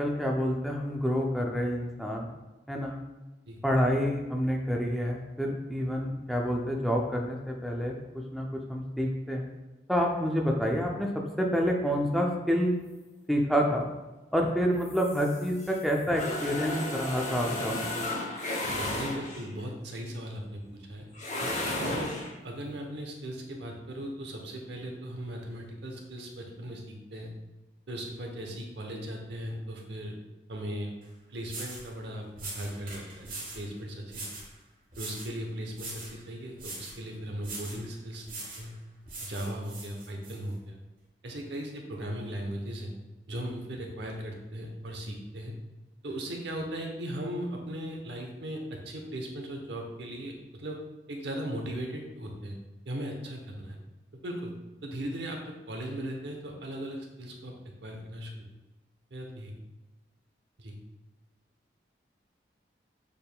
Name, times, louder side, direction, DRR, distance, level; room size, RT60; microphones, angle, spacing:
voice 1, 0.0-2.3 2.7-2.9 3.6-9.5 9.9-11.1 11.4-12.7 13.3-13.9 14.3-18.1, equal, ahead, -1 dB, 0.4 m, -28 dB
sound 1, 14.8-19.6 21.1-22.3, left 1 dB, 40° left, 0.7 m, -34 dB
voice 2, 18.9-21.1 21.8-22.1 22.4-27.3 27.9-30.2 30.5-30.9 31.3-34.4 35.0-38.3 38.6-38.8 39.2-40.8 41.2-42.9 43.3-45.6 46.0-50.8 51.1-52.6 52.9-53.8 54.2-54.5 54.8-57.5 57.8-58.4 59.1-59.5 60.6-60.8, right 1 dB, 85° right, 1 dB, 0.9 m, -38 dB
sound 2, 31.0-31.1 31.4-31.9 32.4-33.7 34.1-34.5 34.9-35.4 35.7-36.2 36.6-37.0 37.4-37.8 38.2-38.7 39.1-40.4, right 2 dB, 50° right, 1.2 m, -41 dB
6.6 x 3.6 x 2.2 m, 1.1 s
head